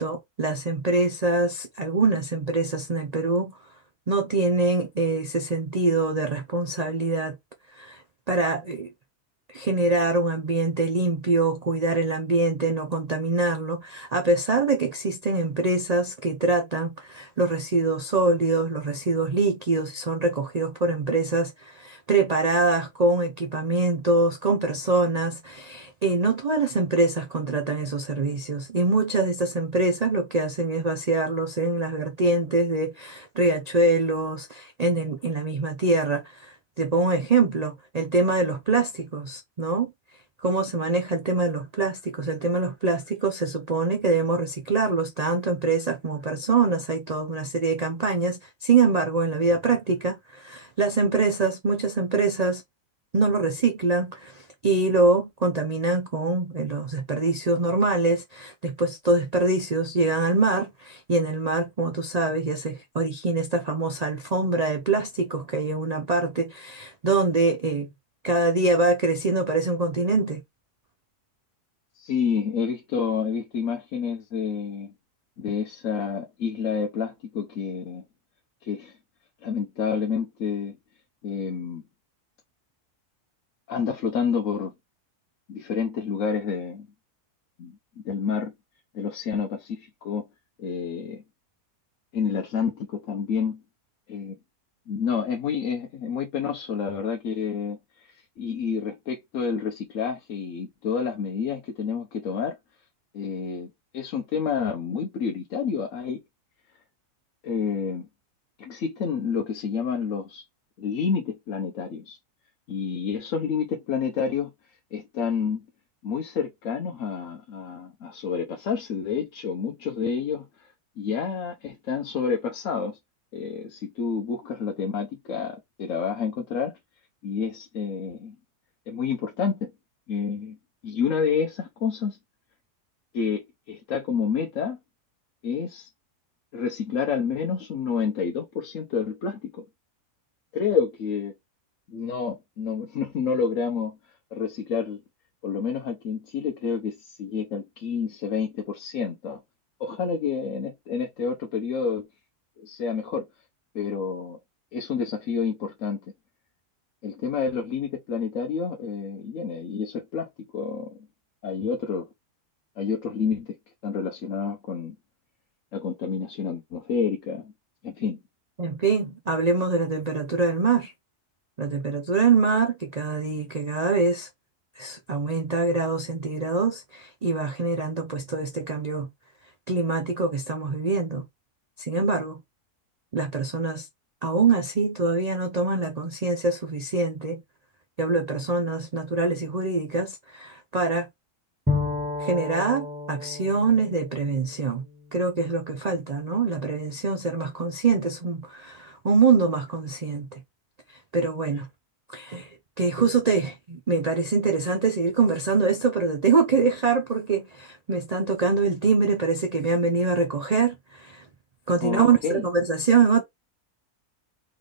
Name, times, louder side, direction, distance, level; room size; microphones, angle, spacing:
voice 1, 0.0-3.5 4.1-7.4 7.7-8.0 8.3-8.9 9.5-39.9 40.4-52.6 53.1-67.9 68.2-70.4 168.6-170.9 171.6-174.3 174.8-179.1 179.7-181.3 181.8-182.4 183.1-183.9 184.2-187.4 188.0-191.1 192.2-194.8 195.1-200.4 200.9-201.7 202.1-211.2 211.7-213.2, right 3 dB, 75° right, 0.3 m, -24 dB
voice 2, 72.0-74.9 75.4-78.0 78.6-79.0 79.4-80.8 81.2-81.8 83.7-84.7 85.5-86.9 87.6-88.5 88.9-90.3 90.6-91.2 92.1-93.6 94.1-94.4 94.9-102.6 103.1-106.2 107.4-108.1 108.6-110.4 110.8-112.2 112.7-114.5 114.9-115.6 116.0-120.5 121.0-123.0 123.3-126.7 127.2-128.3 128.9-129.7 130.1-130.6 130.8-132.2 133.1-134.8 135.4-135.9 136.5-139.6 140.5-141.3 141.9-144.0 144.3-145.0 145.4-149.4 149.8-152.1 152.6-153.3 153.7-154.4 154.7-156.0 157.0-161.0 161.4-162.1 162.8-163.5 163.8-165.0 165.7-167.5 167.8-168.2 211.8-212.5, left 6 dB, 60° left, 1.1 m, -29 dB
Bowed string instrument, 191.7-195.4, left 3 dB, 5° right, 1.1 m, -31 dB
4.1 x 3.4 x 3.8 m
omnidirectional pair, 1.7 m